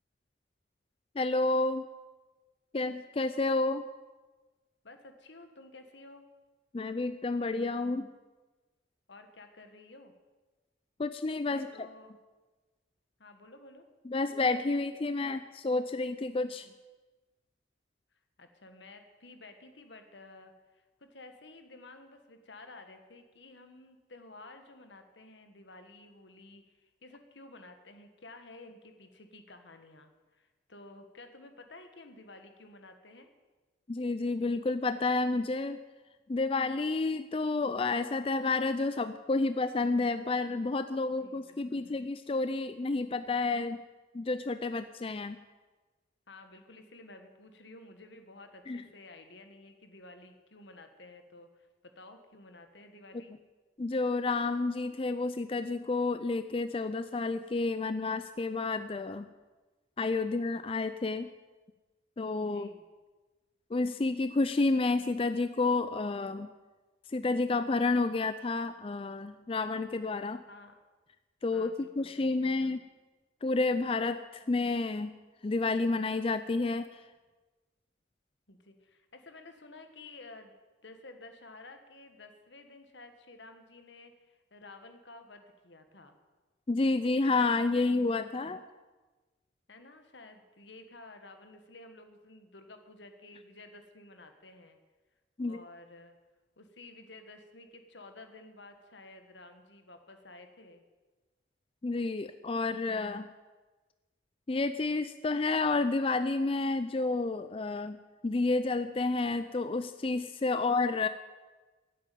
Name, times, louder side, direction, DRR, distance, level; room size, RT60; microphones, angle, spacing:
voice 1, 1.2-1.9 2.7-3.8 6.7-8.1 11.0-11.7 14.1-16.7 33.9-35.8 36.3-43.8 44.1-45.4 48.7-48.8 53.8-59.3 60.0-61.3 62.2-62.7 63.7-66.5 67.1-70.4 71.4-72.8 73.4-75.1 75.4-77.1 86.7-88.6 95.4-95.6 101.8-103.3 104.5-108.0 108.2-111.1, left 3 dB, 30° left, 11 dB, 0.4 m, -30 dB
voice 2, 4.8-6.3 9.1-10.1 11.5-12.1 13.2-13.9 18.4-33.3 41.0-41.9 46.3-53.3 60.2-60.4 62.4-62.8 70.5-70.7 71.5-72.8 78.5-80.6 80.8-86.2 89.7-94.8 95.4-96.2 96.6-100.8 110.5-110.7, left 2 dB, 75° left, 7 dB, 1.7 m, -52 dB
14.5 x 8.6 x 9.2 m, 1.3 s
head